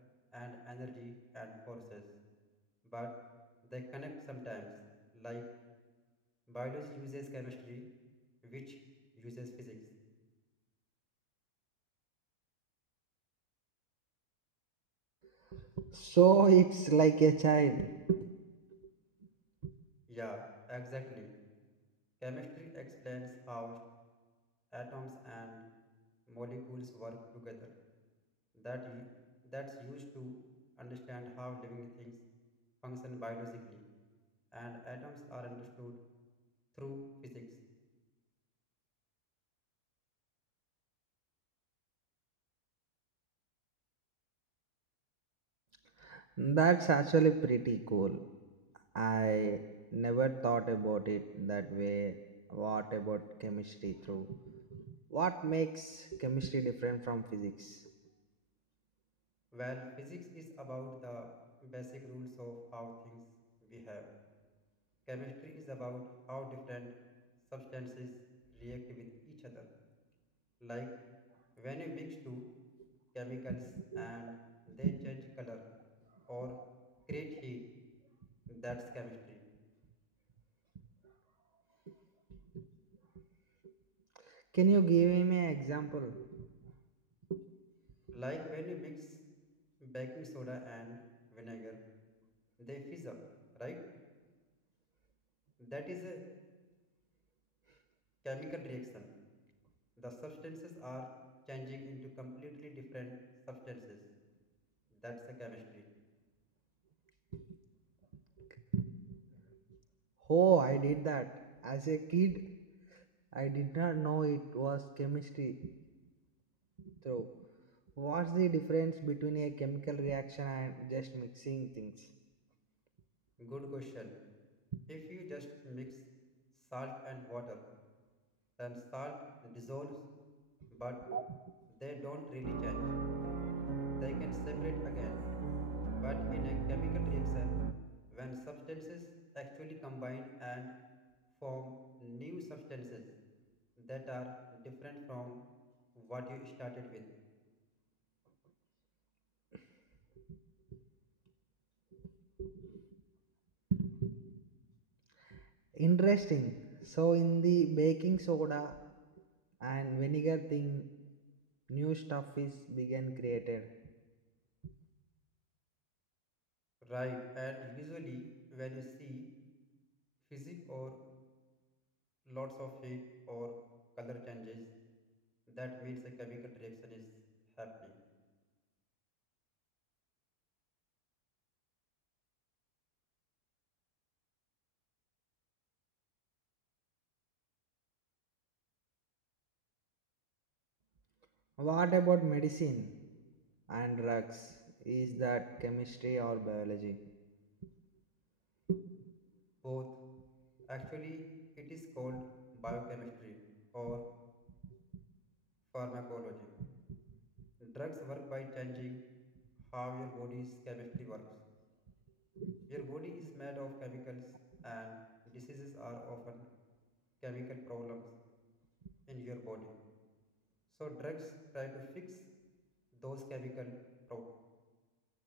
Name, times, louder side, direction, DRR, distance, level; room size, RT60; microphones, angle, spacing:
voice 1, 0.3-2.0 2.8-3.1 3.6-4.7 5.1-5.4 6.5-7.9 8.4-8.8 9.2-9.8 20.1-21.3 22.2-23.8 24.7-25.6 26.3-27.7 28.5-29.0 29.5-30.3 30.8-32.1 32.8-33.8 34.5-35.9 36.8-37.0 37.3-37.4 59.5-61.3 61.6-63.2 63.7-64.0 65.1-66.0 66.3-66.9 67.5-68.1 68.5-69.6 70.6-70.9 71.6-72.4 73.1-74.3 74.7-75.6 76.3-76.6 77.1-77.6 78.5-79.4 88.1-89.2 89.8-91.0 91.3-91.8 92.6-93.2 93.5-93.8 95.6-96.2 98.2-99.1 100.0-101.1 101.5-103.1 103.5-104.0 104.9-105.8 123.4-124.1 124.9-126.0 126.7-127.6 128.6-129.2 129.4-130.0 130.7-131.0 131.7-132.8 133.9-135.2 135.9-137.6 138.1-139.1 139.3-140.7 141.4-143.0 143.8-145.4 145.9-147.0 166.8-169.3 170.3-171.0 172.3-173.0 173.3-173.5 174.0-174.6 175.5-177.0 177.6-177.9 199.6-199.9 200.7-201.2 201.6-202.3 202.5-203.4 203.7-204.0 205.7-206.5 207.6-209.0 209.7-211.2 212.7-214.3 214.6-214.9 215.2-216.5 217.2-218.0 219.1-219.7 220.8-222.2 222.9-223.7 224.1-224.2, equal, ahead, 2 dB, 5.8 m, -46 dB
voice 2, 15.5-18.3 19.6-19.7 46.0-48.2 48.9-49.6 49.9-52.2 52.5-57.8 73.9-74.1 74.8-75.0 82.5-82.6 84.3-86.5 87.3-87.4 88.1-88.2 107.3-107.4 108.4-109.2 110.3-111.3 111.6-112.4 112.9-113.0 113.3-115.7 116.9-117.3 118.0-122.1 131.1-131.2 152.4-152.8 153.7-154.2 155.2-155.4 155.7-156.5 156.8-158.7 159.6-160.9 161.7-163.7 191.6-192.9 193.7-194.6 194.9-197.0 198.7-198.8 212.4-212.6, right 6 dB, 35° right, 9 dB, 0.8 m, -32 dB
sound 1, 132.4-137.7, right 4 dB, 55° right, 1.8 m, -37 dB
27.0 x 26.5 x 8.0 m, 1.3 s
omnidirectional pair, 1.6 m